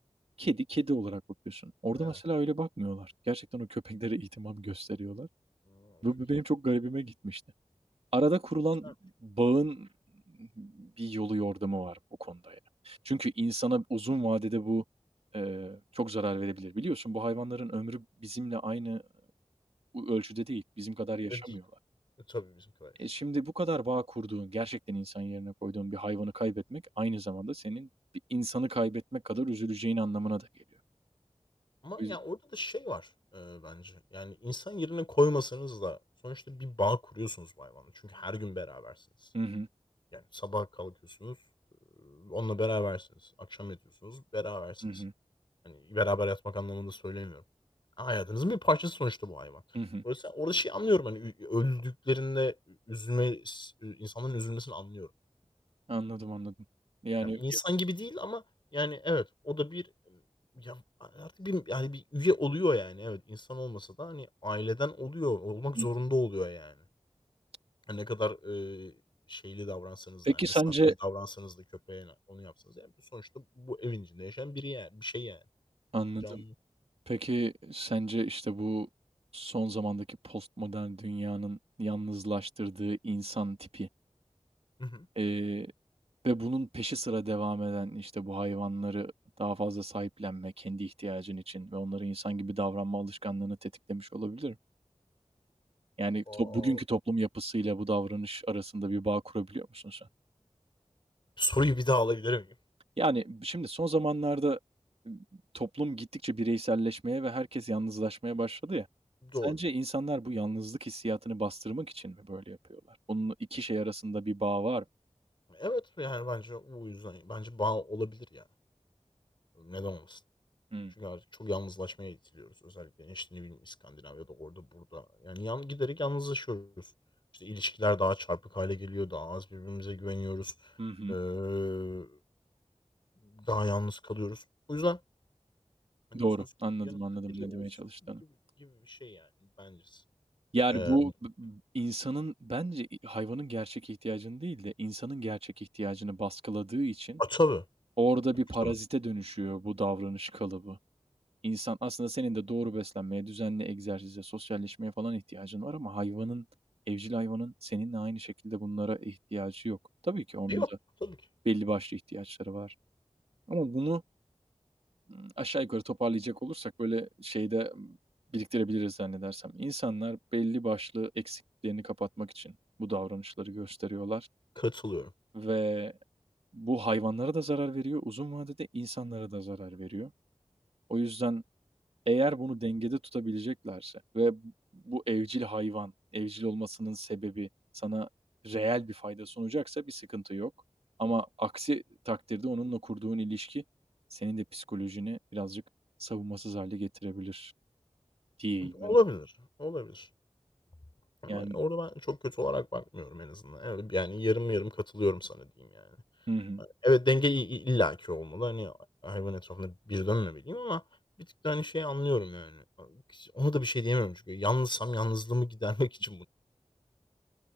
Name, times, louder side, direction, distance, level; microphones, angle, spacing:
voice 1, 0.4-1.2 1.5-5.3 6.0-7.4 8.1-8.9 9.2-9.9 10.3-12.6 12.8-14.8 15.3-19.0 19.9-21.6 23.0-27.9 28.3-30.5 32.0-32.2 39.3-39.7 44.8-45.1 49.7-50.0 55.9-56.5 57.0-57.6 65.8-65.9 70.2-70.9 75.9-76.4 77.1-78.9 79.3-83.9 85.2-85.7 86.2-89.1 89.4-94.6 96.0-100.1 103.0-104.6 105.0-108.9 109.4-114.8 120.7-120.9 130.8-131.2 136.1-138.2 140.5-147.2 148.0-150.8 151.4-156.4 156.9-159.8 160.0-160.6 161.4-162.7 163.5-164.0 165.1-168.0 168.3-172.5 172.8-174.3 175.3-175.9 176.5-180.1 180.9-181.4 182.1-187.5 187.7-188.1 188.4-190.5 191.0-193.6 194.1-195.6 196.0-197.5 198.4-198.9 201.3-201.6 206.3-206.6, right 2 dB, 60° right, 2.7 m, -33 dB
voice 2, 22.3-22.9 31.8-33.1 33.3-36.0 36.2-38.9 40.1-40.9 41.2-41.4 42.0-43.1 43.6-45.0 45.6-47.4 48.0-49.6 50.0-55.1 57.2-58.4 58.7-60.2 60.5-66.7 67.9-68.9 69.3-70.3 71.0-75.4 76.2-76.5 84.8-85.1 96.3-96.8 101.4-102.5 109.3-109.5 115.5-118.4 119.6-120.2 121.0-126.7 127.4-130.5 131.1-132.2 133.2-134.4 134.7-135.0 136.1-136.3 136.8-137.0 137.3-137.6 138.6-139.2 139.6-140.0 140.7-141.1 147.2-147.6 148.6-148.7 160.5-160.7 161.0-161.2 174.6-175.1 198.6-199.3 199.6-200.1 201.2-205.7 206.6-208.7 209.0-210.8 211.2-216.2, left 1 dB, 45° left, 4.6 m, -33 dB
wide cardioid pair, 45°, 12 cm